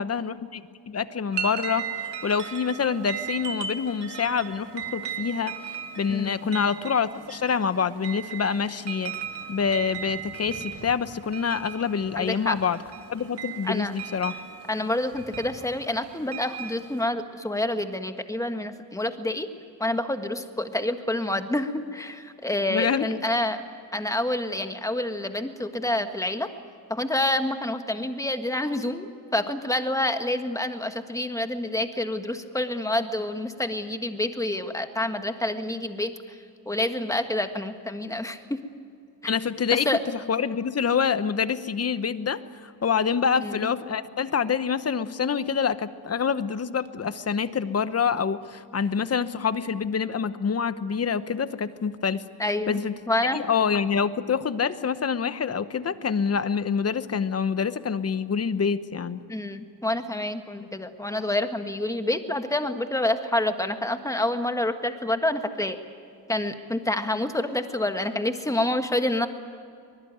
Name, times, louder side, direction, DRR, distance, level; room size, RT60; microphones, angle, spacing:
voice 1, 0.0-1.9 2.2-5.5 6.0-9.1 9.5-12.8 13.1-14.3 22.7-23.1 39.3-39.9 40.3-52.2 52.7-52.9 53.3-59.2, left 6 dB, 35° left, 13 dB, 1.0 m, -26 dB
sound 1, 1.3-17.0, right 7 dB, 80° right, 2.2 m, -37 dB
voice 2, 12.1-12.6 13.6-13.9 14.7-19.5 19.8-23.6 23.9-26.5 26.9-36.4 36.6-38.6 39.2-39.3 39.7-40.0 43.4-43.7 52.4-52.8 53.1-53.5 59.3-65.8 66.3-69.3, left 1 dB, 10° left, 7 dB, 1.6 m, -28 dB
24.0 x 20.5 x 9.4 m, 2.4 s
cardioid pair, 120°, 40 cm